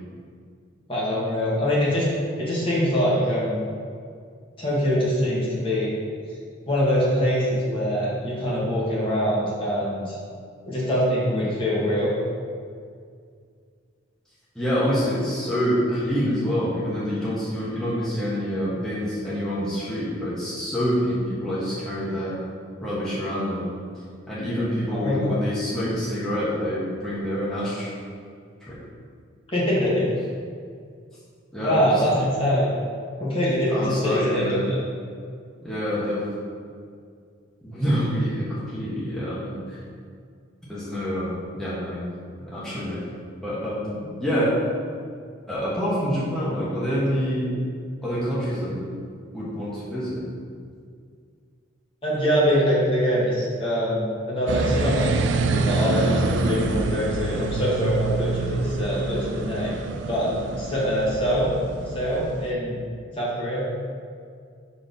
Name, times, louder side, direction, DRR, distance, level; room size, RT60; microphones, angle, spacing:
voice 1, 0.9-2.0 2.4-3.6 4.6-5.9 6.6-10.2 10.7-12.1 24.9-25.3 29.5-30.1 31.6-32.7 33.2-34.8 52.0-59.7 60.1-60.3 60.6-61.5 61.9-62.8 63.1-63.7, equal, 25° left, -7 dB, 1.3 m, -23 dB
voice 2, 14.5-22.3 22.8-27.9 31.5-32.0 33.7-34.6 35.6-36.3 37.6-39.8 40.7-42.1 42.4-43.0 43.4-44.5 45.5-47.5 48.0-49.0 49.3-50.2, equal, 5° left, -10 dB, 1.3 m, -27 dB
sound 1, 54.5-62.5, right 3 dB, 60° right, 0.3 m, -26 dB
5.3 x 4.3 x 5.3 m, 2.2 s
head